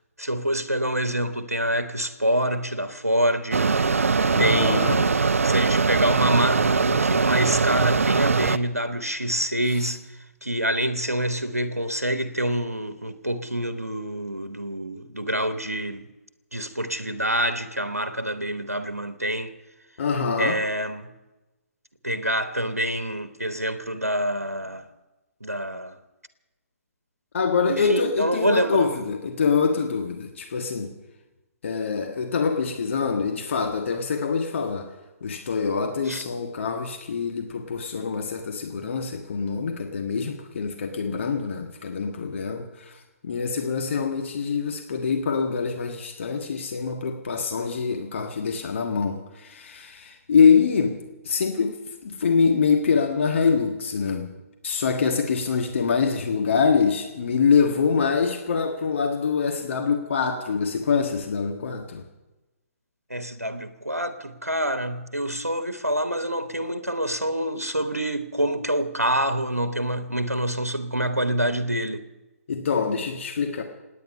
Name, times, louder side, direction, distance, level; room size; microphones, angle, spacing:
voice 1, 0.2-3.7 4.4-5.1 5.4-10.1 10.4-16.1 16.5-19.5 20.4-21.1 22.0-24.9 25.4-26.0 27.6-29.0 36.1-36.2 63.1-72.0, right 1 dB, 90° right, 1.2 m, -26 dB
Mechanisms, 3.5-8.6, right 4 dB, 70° right, 0.5 m, -21 dB
voice 2, 4.3-5.0 9.7-9.9 20.0-20.6 27.3-30.9 31.6-34.9 35.2-51.8 52.0-54.3 54.6-62.0 72.5-73.6, left 5 dB, 55° left, 1.6 m, -24 dB
28.0 x 9.5 x 5.4 m
figure-of-eight pair, 130°, 8 cm